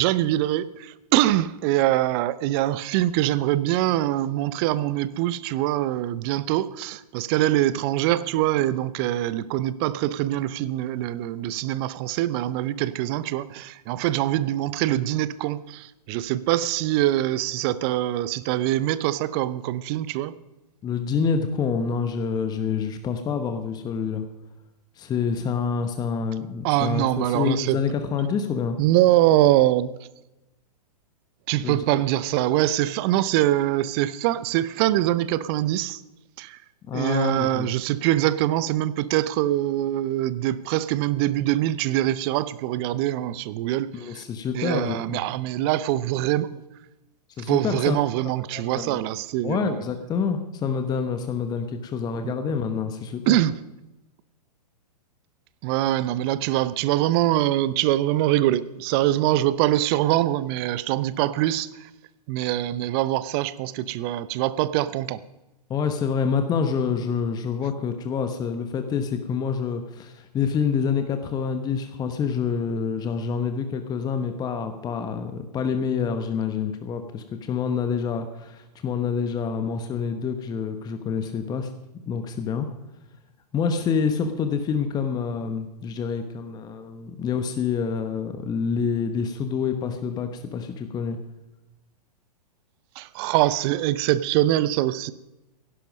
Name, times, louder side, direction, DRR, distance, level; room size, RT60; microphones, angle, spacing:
voice 1, 0.0-20.3 26.6-27.8 28.8-29.9 31.5-36.0 36.4-36.6 36.9-44.2 44.5-46.5 47.5-49.8 52.2-52.4 53.3-53.5 55.6-61.9 62.3-65.2 93.0-95.1, right 14 dB, 40° right, 17 dB, 0.7 m, -23 dB
voice 2, 20.8-24.2 25.0-28.8 31.6-32.0 36.9-37.7 43.9-45.2 47.4-48.0 48.5-49.0 49.4-53.4 65.7-81.7 82.0-82.7 83.5-91.2, left 6 dB, 20° left, 8 dB, 1.0 m, -27 dB
16.0 x 11.5 x 5.3 m, 0.98 s
figure-of-eight pair, 110°, 20 cm